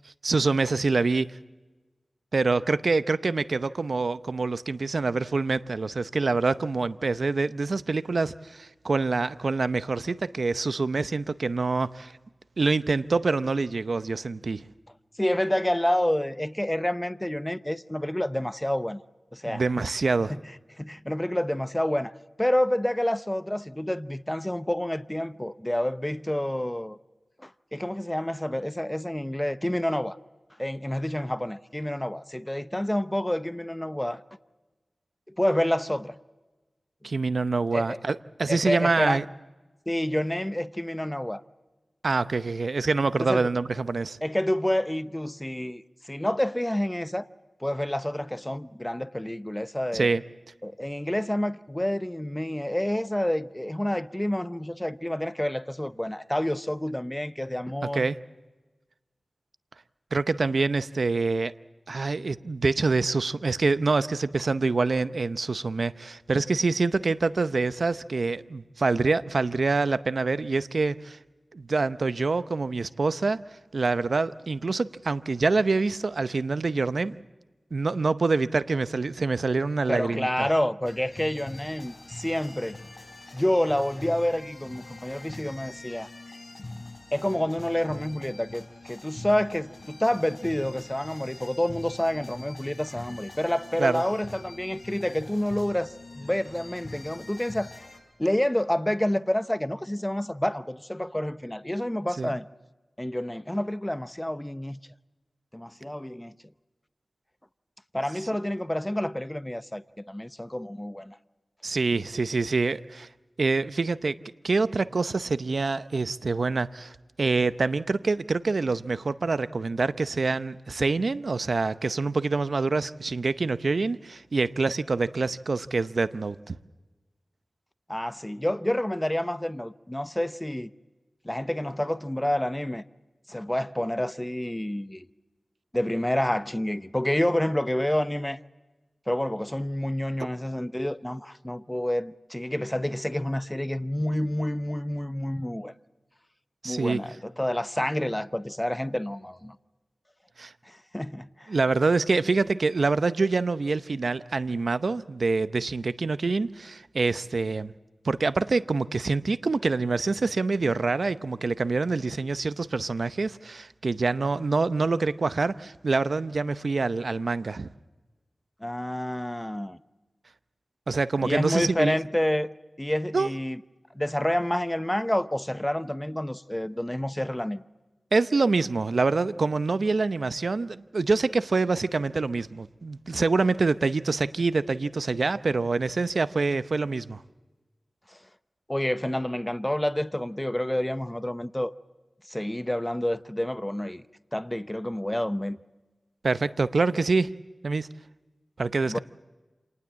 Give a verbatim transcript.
Suzume, esa sí la vi, pero creo que, creo que me quedó como, como los que empiezan a ver Full Metal. O sea, es que la verdad, como empecé de, de esas películas con la, con la mejorcita que Suzume, siento que no lo intentó, pero no le llegó, yo sentí. Sí, es verdad que al lado de... Es que es realmente Your Name es una película demasiado buena. O sea, Demasiado. una película demasiado buena. Pero es verdad que las otras, si tú te distancias un poco en el tiempo de haber visto... ¿Cómo es que se llama esa, esa, esa en inglés? Kimi no Na wa. En, me has dicho en japonés, Kimi no Na wa. Si te distancias un poco de Kimi no Na wa, puedes ver las otras. Kimi no Na wa. Eh, eh, Así se eh, llama. Eh, sí, Your Name es Kimi no Na wa. Ah, ok, ok, ok. Es que no me acordaba Entonces, del nombre japonés. Es que tú puedes, y tú, si, si no te fijas en esa, puedes ver las otras que son grandes películas. Esa de, sí. En inglés se llama Wedding Me. Es, esa de, es una del clima, una muchacha del clima. Tienes que verla, está súper buena. Está Biosoku también, que es de amor. Ok. Creo que también, este, ay, de hecho de Suzume, es que, no, es que estoy pensando igual en, en Suzume, pero es que sí, siento que hay tantas de esas que valdría, valdría la pena ver, y es que tanto yo como mi esposa, la verdad, incluso aunque ya la había visto al final de Your Name, no, no pude evitar que me sali- se me saliera una Pero lagrimita. Claro, porque es que Your Name siempre, yo la volví a ver aquí con mis compañeros físicos, me decía... Es como cuando uno lee Romeo y Julieta, que, que tú sabes que tú estás advertido que se van a morir, porque todo el mundo sabe que en Romeo y Julieta se van a morir. Pero la, pero claro. la obra está tan bien escrita que tú no logras ver realmente. En que tú piensas, leyendo, albergas la esperanza de que no, que sí se van a salvar, aunque tú sepas cuál es el final. Y eso mismo pasa sí. en, en Your Name. Es una película demasiado bien hecha. Demasiado bien hecha. Para mí solo tiene comparación con las películas de Miyazaki, que también son como muy buenas. Sí, sí, sí, sí. Eh, fíjate, ¿qué otra cosa sería este, buena? Eh, también creo que, creo que de los mejor para recomendar que sean seinen, o sea, que son un poquito más maduras, Shingeki no Kyojin, y el clásico de clásicos que es Death Note. Ah, sí. Yo, yo recomendaría más Death Note. No sé si la gente que no está acostumbrada al anime se puede exponer así de primeras a Shingeki. Porque yo, por ejemplo, que veo anime, pero bueno, porque soy muy ñoño en ese sentido, nada más no puedo ver Shingeki, a pesar de que sé que es una serie que es muy, muy, muy, muy, muy, muy buena. Muy sí. buena. Esto de la sangre, la descuartizada de la gente, no, no, no. La verdad es que, fíjate que, la verdad yo ya no vi el final animado de, de Shingeki no Kyojin, este... Porque aparte como que sentí como que la animación se hacía medio rara y como que le cambiaron el diseño a ciertos personajes que ya no, no, no logré cuajar. La verdad ya me fui al, al manga. Ah. O sea, como y que es no muy sé diferente, si... ¿Y, es, no. ¿Y desarrollan más en el manga o, o cerraron también cuando eh, donde mismo cierra el anime? Es lo mismo, la verdad, como no vi la animación, yo sé que fue básicamente lo mismo. Seguramente detallitos aquí, detallitos allá, pero en esencia fue, fue lo mismo. Oye, Fernando, me encantó hablar de esto contigo. Creo que deberíamos en otro momento seguir hablando de este tema, pero bueno, es tarde y creo que me voy a dormir. Perfecto, claro que sí, Nemis, para que descanses.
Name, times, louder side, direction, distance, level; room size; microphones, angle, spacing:
voice 1, 0.2-1.3 2.3-12.1 12.6-14.6 19.5-20.3 37.0-39.2 42.0-44.2 49.9-50.2 57.9-58.2 60.1-61.5 61.9-71.2 71.5-73.4 73.7-77.2 77.7-80.5 93.8-94.0 102.2-102.3 111.6-113.1 113.4-114.2 114.4-126.6 146.6-147.0 150.4-150.5 151.5-157.7 158.0-167.7 170.9-171.9 173.1-173.3 178.1-187.2 196.2-197.3 197.6-197.9 198.6-199.0, right 3 dB, 80° right, 0.7 m, -26 dB
voice 2, 15.2-19.0 19.3-19.6 20.3-20.4 20.8-27.0 27.4-30.2 30.6-34.2 35.4-36.2 37.7-38.0 38.5-39.2 39.9-41.4 43.2-43.4 44.2-47.2 47.6-50.1 50.6-58.1 79.9-82.8 83.3-86.1 87.1-97.7 98.2-102.5 103.0-104.8 105.5-106.3 107.9-111.2 127.9-130.7 131.2-132.8 133.3-135.1 135.7-138.4 139.1-145.7 146.6-149.6 150.7-151.5 168.6-169.8 171.2-173.6 173.9-177.6 188.7-191.7 192.3-194.0 194.3-195.6 198.9-199.0, left 1 dB, 15° left, 0.7 m, -28 dB
sound 1, 80.9-98.0, left 2 dB, 50° left, 4.8 m, -44 dB
27.0 x 19.0 x 7.4 m
wide cardioid pair, 50°, 0 cm